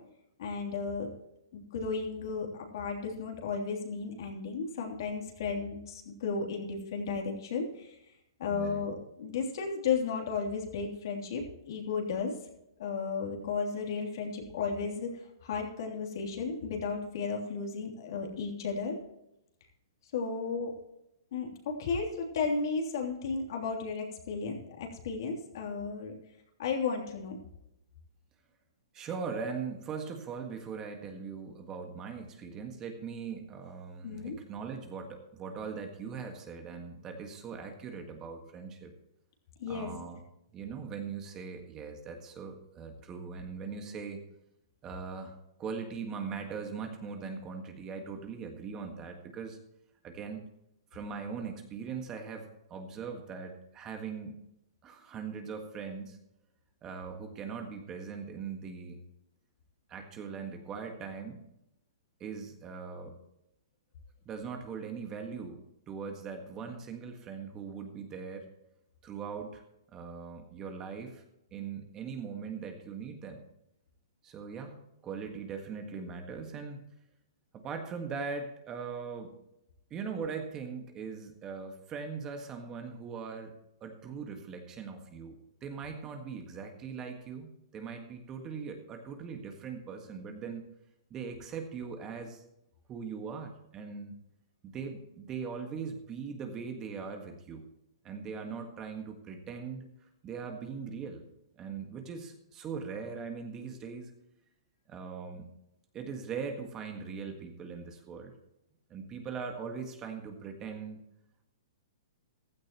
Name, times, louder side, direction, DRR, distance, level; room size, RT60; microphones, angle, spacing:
voice 1, 0.4-1.1 1.5-7.9 8.4-12.3 12.8-15.1 15.4-19.0 20.1-20.7 21.3-26.2 26.6-27.4 34.0-34.3 39.6-39.9, left 5 dB, 60° left, 1 dB, 3.1 m, -34 dB
voice 2, 8.5-8.8 28.9-38.9 39.7-40.2 40.5-44.2 44.8-49.6 50.0-50.5 50.9-54.4 54.8-56.2 56.8-59.0 59.9-61.4 62.2-63.2 64.2-68.5 69.0-69.6 69.9-71.2 71.5-73.4 74.2-74.8 75.0-76.8 77.6-79.3 79.9-83.5 83.8-90.6 91.1-92.4 92.9-94.1 94.6-97.6 98.0-99.8 100.2-101.2 101.6-104.1 104.9-105.5 105.9-108.3 108.9-111.0, right 5 dB, 20° right, 5 dB, 1.7 m, -40 dB
15.0 x 13.0 x 3.1 m, 0.84 s
hypercardioid pair, 145°, 2 cm